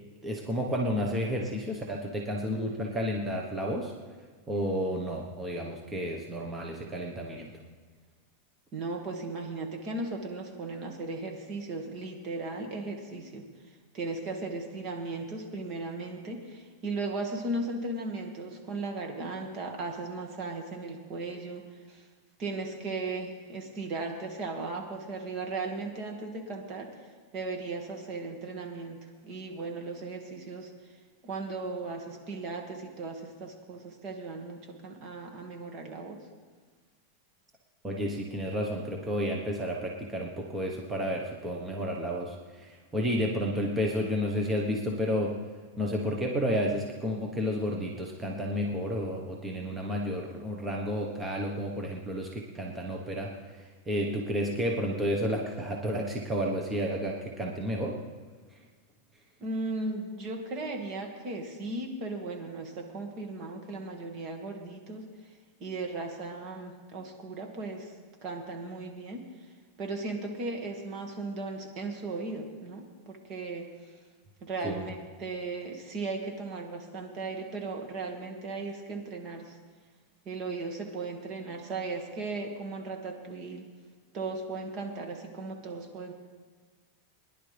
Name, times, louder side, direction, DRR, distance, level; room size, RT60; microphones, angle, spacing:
voice 1, 0.2-3.9 4.5-7.5 37.8-45.3 45.8-53.3 53.9-58.0 74.6-74.8, equal, 10° right, -1 dB, 1.2 m, -31 dB
voice 2, 8.7-13.5 13.9-22.0 22.4-26.9 27.3-29.0 29.2-30.7 31.2-36.2 59.4-65.1 65.6-67.9 68.2-69.3 69.8-73.7 74.4-79.6 80.3-83.6 84.1-86.1, right 3 dB, 40° right, 3 dB, 1.9 m, -36 dB
22.5 x 11.0 x 3.4 m, 1.5 s
supercardioid pair, 145°, 0 cm